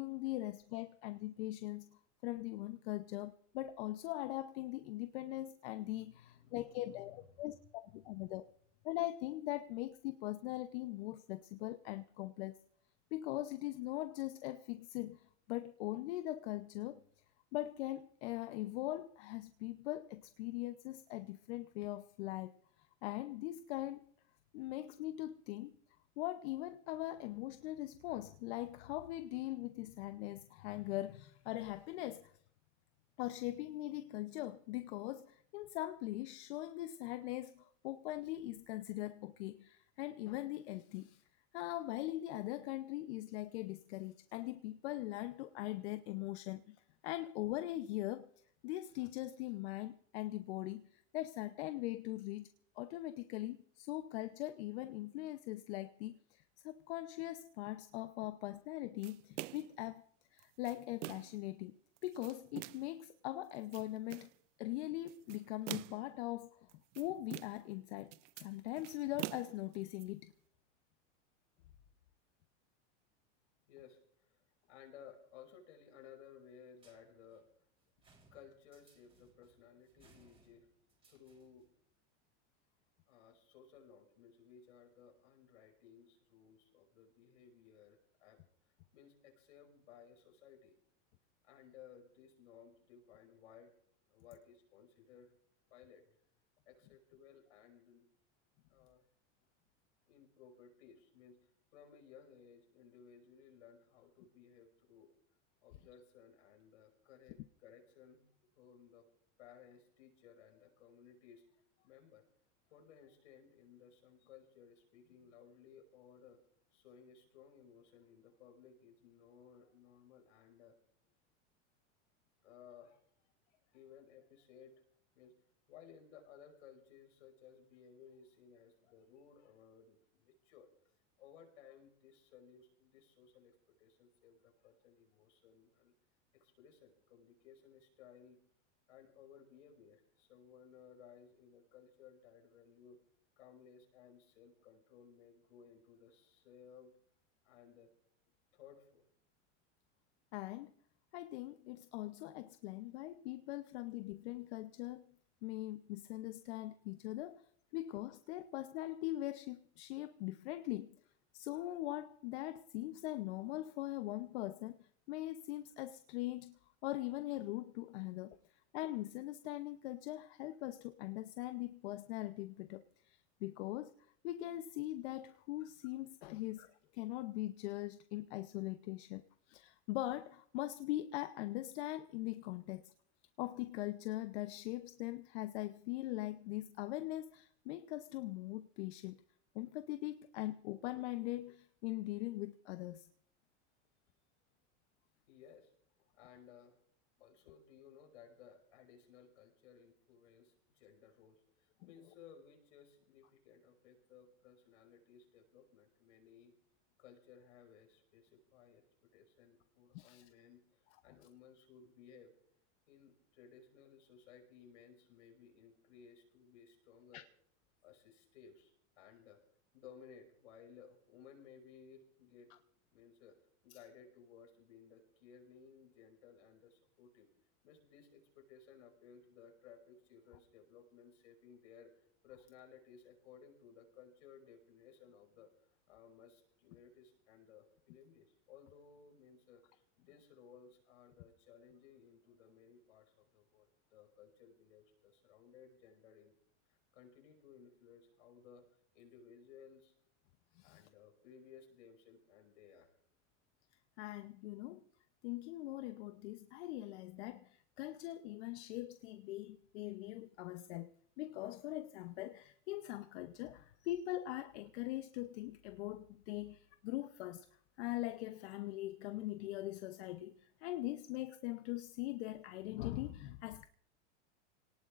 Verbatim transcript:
the respect and the patience from the one culture, but also adapting the independence and the like a directness from the another. And I think that makes the personality more flexible and complex because it is not just a fixed but only the culture but can uh, evolve as people experiences a different way of life. And this kind makes me to think what even our emotional response, like how we deal with the sadness, anger, or happiness, or shaping me the culture, because in some place showing the sadness openly is considered okay and even the healthy. Uh, while in the other country is like a discourage and the people learn to hide their emotion, and over a year this teaches the mind and the body that certain way to reach automatically. So culture even influences like the subconscious parts of our personality with a like a fascinating because it makes our environment really become the part of who we are inside, sometimes without us noticing it. Yes, and uh, also telling another way that the culture shapes the personality is through uh, social norms, means which are the unwritings rules of the behavior, app, means accepted by a society, and uh, these norms define what what is considered pilot, acceptable, and uh, improperatives. Means from a young age, individually learn how to behave through observation and the correct correction from the parents, teacher, and the community's member. For the instance, in the some culture, speaking loudly or uh, showing a strong emotion in the public is no normal and uh, uh, even appreciate, means while in the other cultures such as behavior is seen as the rude or mature. Over time this solution, this social expectations shape the person emotional expression, communication style, and our behavior. Someone uh, rise in a culture that value calmness and self-control may grow into the served and thoughtful. And I think it's also explained why people from the different culture may misunderstand each other because their personality were shi- shaped differently. So what that seems a normal for a one person may seems as strange or even a rude to another. And misunderstanding culture help us to understand the personality better because we can see that who seems his cannot be judged in isolation but must be uh, understand in the context of the culture that shapes them. As I feel like this awareness make us to more patient, empathetic, and open-minded in dealing with others. Yes, and uh, also, do you know that the additional culture influence gender roles, means uh, which uh, significant affect the personality's development. Many culture have a specified expectation for how men and women should behave. In traditional society, men may be encouraged to be stronger, assistive, and uh, dominate, while uh, women may be get means uh, guided towards being the caring, gentle, and the supportive. Means this expectation affects the traffic children's development, shaping their personalities according to the culture definition of the uh, masculinities and the femininities. Although means uh, these roles are the challenging into the many parts of the world, the culture believes the surrounded gender in continue to influence how the individuals and uh, previous themselves and they are. And you know, thinking more about this, I realize that culture even shapes the way we view ourselves. Because, for example, in some culture, people are encouraged to think about the group first, uh, like a family, community, or the society, and this makes them to see their identity as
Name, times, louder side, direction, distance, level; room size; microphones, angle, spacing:
voice 1, 0.0-8.5 8.8-12.6 13.1-17.0 17.5-22.5 23.0-24.0 24.5-25.7 26.2-32.3 33.2-41.2 41.5-46.8 47.0-48.3 48.6-52.5 52.8-60.0 60.3-64.3 64.6-66.6 67.0-68.1 68.4-70.3 150.3-150.7 151.1-155.0 155.4-157.4 157.7-161.0 161.3-168.4 168.7-174.0 174.2-182.8 183.4-189.2 189.5-193.1 209.9-210.2 217.1-217.2 250.6-250.9 254.0-254.8 255.2-260.9 261.2-267.5 267.8-273.7, left 16 dB, 65° left, 0.9 m, -41 dB
voice 2, 5.8-8.2 60.5-60.6 73.7-77.5 78.3-80.7 81.1-81.7 83.1-88.4 88.7-90.7 91.4-93.7 94.1-95.3 95.7-96.0 96.7-98.1 98.7-99.0 100.1-105.1 105.6-109.1 109.4-112.3 112.7-116.4 116.7-120.8 122.4-123.0 123.5-124.7 125.1-125.4 125.7-130.7 131.2-135.9 136.3-138.4 138.9-143.0 143.4-146.9 147.4-147.9 148.5-149.1 195.3-195.7 196.0-196.8 197.2-206.5 207.0-212.3 212.9-217.2 217.8-219.4 219.7-222.5 222.9-223.4 223.6-227.3 227.6-235.5 235.9-246.4 246.7-248.7 248.9-249.9 250.6-253.0, left 7 dB, 85° left, 5.7 m, -60 dB
sound 1, 59.0-59.8 60.4-61.4 62.0-62.9 63.5-64.4 65.1-66.1 66.7-67.7 68.0-70.0, right 17 dB, 85° right, 0.6 m, -46 dB
sound 2, 76.8-81.8, right 3 dB, 15° right, 3.7 m, -69 dB
26.0 x 18.5 x 2.5 m
supercardioid pair, 130°, 36 cm